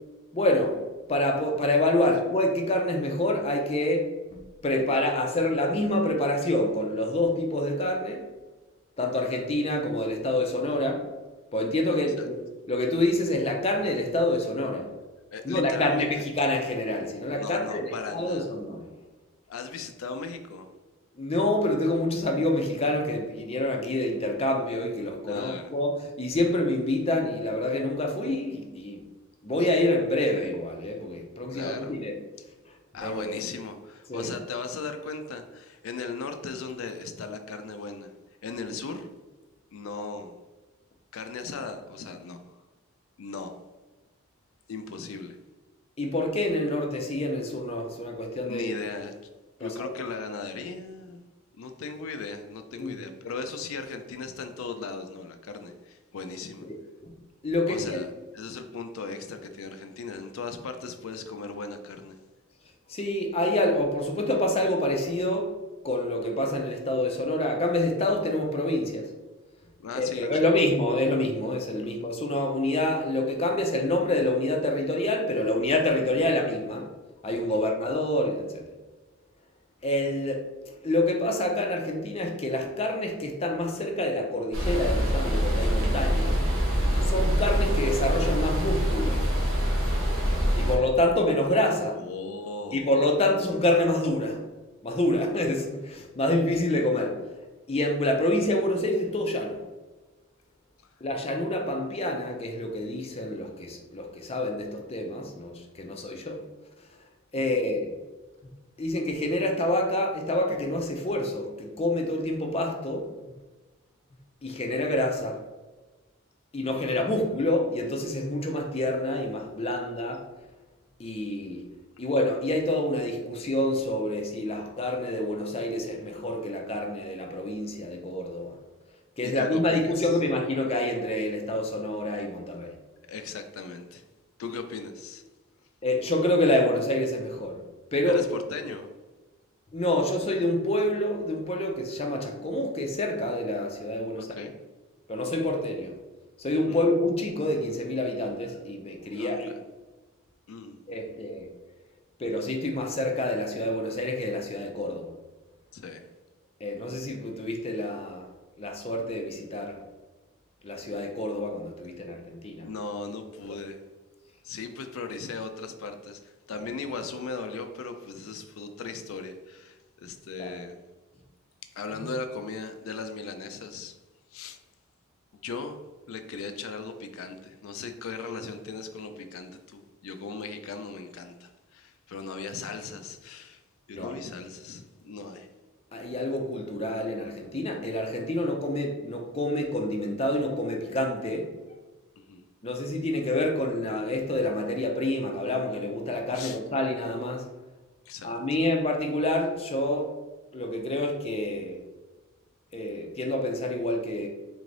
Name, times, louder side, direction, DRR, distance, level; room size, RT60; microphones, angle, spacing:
voice 1, 0.3-0.8 1.1-8.3 9.0-11.1 11.5-14.9 15.4-18.9 21.2-29.0 29.4-32.2 32.7-32.8 33.0-33.3 34.1-34.3 46.0-48.8 49.6-49.9 52.8-52.9 56.6-56.8 57.0-57.2 57.4-58.0 62.9-65.5 65.8-69.1 69.9-76.9 77.2-78.7 79.8-86.4 87.0-89.2 90.6-92.0 92.7-94.4 94.8-97.2 97.7-99.6 101.0-106.4 107.3-107.9 108.8-113.1 114.4-115.4 116.5-120.2 121.0-121.7 122.0-128.6 129.2-132.7 135.8-137.6 137.9-138.2 139.7-144.5 145.1-145.9 146.4-149.5 150.9-151.5 152.2-155.1 156.6-158.3 158.6-159.8 160.6-162.7 170.4-170.5 171.9-172.0 184.0-184.1 185.9-191.5 192.6-197.5 198.2-200.1 200.5-201.8 202.7-204.3, left 1 dB, 30° left, 3 dB, 0.5 m, -27 dB
voice 2, 15.3-16.1 17.3-18.5 19.5-20.7 25.2-25.7 31.5-32.0 32.9-38.1 38.4-39.1 39.7-40.4 41.1-42.6 43.2-43.5 44.7-45.4 48.5-49.2 49.6-51.2 51.6-56.7 57.7-58.1 58.3-62.2 69.8-70.3 72.0-72.1 77.5-77.6 86.9-87.3 91.9-92.9 107.3-107.4 129.2-130.2 133.1-134.0 134.4-135.2 138.1-138.9 144.2-144.5 146.7-146.9 149.1-149.4 150.5-151.0 155.7-156.1 162.6-163.8 164.4-170.8 171.7-173.9 174.3-174.6 175.4-183.6 183.9-185.5 192.3-192.4 196.3-196.6 198.1-198.3, left 4 dB, 85° left, 7 dB, 0.4 m, -37 dB
sound 1, 84.5-90.7, equal, 85° right, 1.2 m, -25 dB
3.4 x 3.2 x 3.9 m, 1.2 s
head